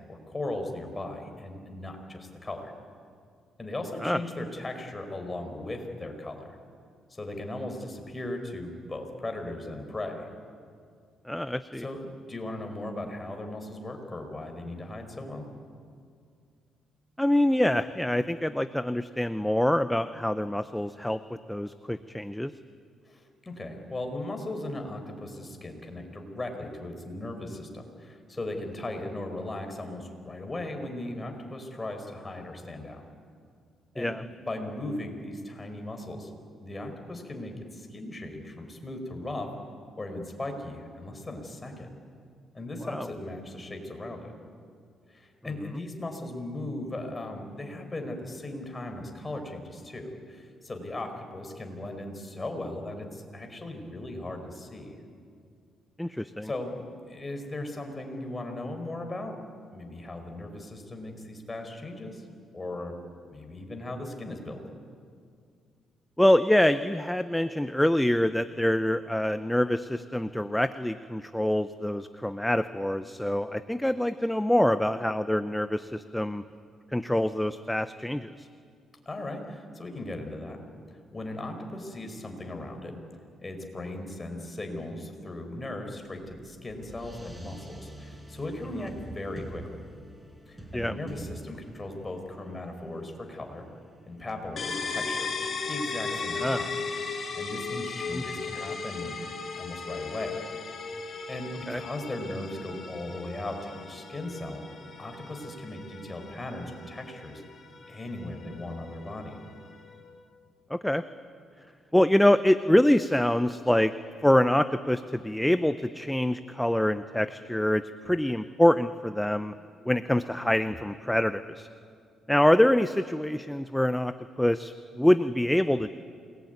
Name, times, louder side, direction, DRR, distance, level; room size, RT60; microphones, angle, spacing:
voice 1, 0.0-2.7 3.6-6.6 7.1-10.3 11.8-15.5 23.1-33.1 33.9-34.1 34.5-36.3 36.6-39.5 40.0-41.9 42.5-44.3 45.1-55.0 56.1-59.4 59.7-62.3 62.5-63.0 63.3-64.6 79.1-80.6 80.9-83.0 83.4-89.8 90.5-93.7 94.1-95.3 95.7-96.8 97.3-99.2 99.6-100.4 101.3-104.6 105.0-107.4 107.9-109.4, left 1 dB, 20° left, 4 dB, 5.3 m, -37 dB
voice 2, 11.2-11.8 17.2-22.5 34.0-34.2 42.9-43.1 56.0-56.5 66.2-76.4 76.9-78.5 90.7-91.0 96.4-96.6 98.1-98.2 101.7-101.8 110.7-111.0 111.9-113.9 114.2-119.5 119.9-121.7 122.3-125.9, left 1 dB, 5° left, 11 dB, 0.8 m, -25 dB
sound 1, 86.0-96.5, right 1 dB, 10° right, 5.2 m, -47 dB
sound 2, 94.6-110.1, left 4 dB, 45° left, 5.3 m, -37 dB
28.5 x 20.5 x 9.6 m, 2.2 s
cardioid pair, 90°, 0 cm